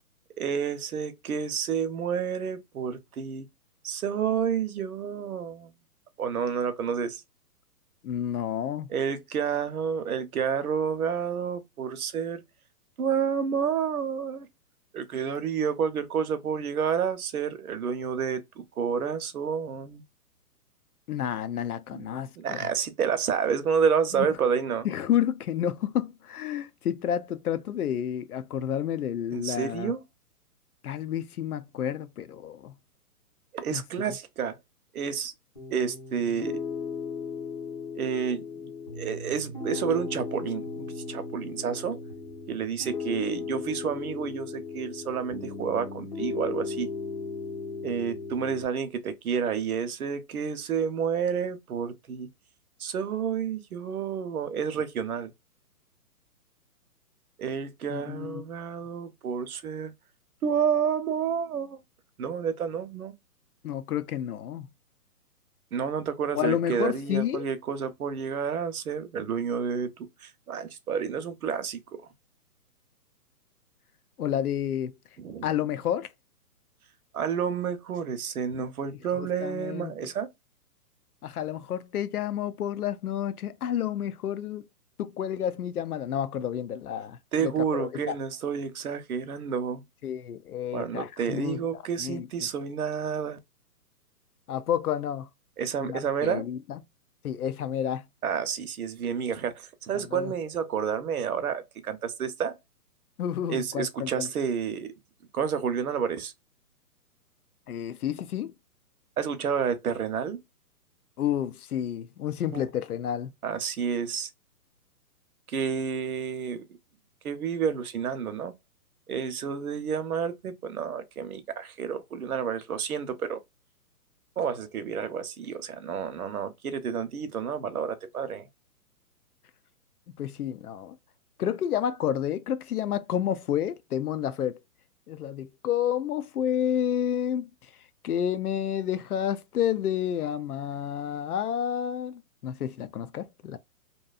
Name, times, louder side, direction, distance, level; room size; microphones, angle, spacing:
voice 1, 0.4-3.5 3.8-5.7 6.2-7.2 8.9-12.4 13.0-14.5 14.9-20.0 21.9-22.1 22.4-24.9 29.3-30.0 33.5-34.6 34.9-35.3 35.7-36.6 37.9-38.7 39.0-42.0 42.5-46.9 47.8-52.3 52.8-55.3 57.4-59.9 60.4-61.8 62.2-63.1 65.7-72.0 75.2-75.5 77.1-80.3 87.3-89.8 90.7-93.4 95.6-96.4 98.2-102.6 103.5-104.9 105.3-106.3 109.2-110.4 112.5-112.7 113.4-114.3 115.5-116.6 117.2-118.5 119.1-123.4 124.4-128.5, right 7 dB, 65° right, 0.7 m, -30 dB
voice 2, 8.0-8.9 21.1-22.7 24.2-24.3 24.8-29.9 30.8-32.8 33.7-33.8 34.1-34.2 57.9-58.4 63.6-64.7 66.3-67.5 74.2-75.0 75.4-76.1 79.2-79.9 81.2-84.6 85.0-88.1 90.0-92.5 94.5-95.3 95.8-96.8 97.2-98.0 100.1-100.3 103.2-104.3 107.7-108.5 111.2-113.3 130.2-131.0 131.4-134.6 135.1-137.5 138.0-143.6, left 10 dB, 70° left, 0.5 m, -30 dB
Piano, 35.6-48.6, left 4 dB, 25° left, 0.8 m, -36 dB
2.7 x 2.2 x 2.3 m
hypercardioid pair, 175°, 47 cm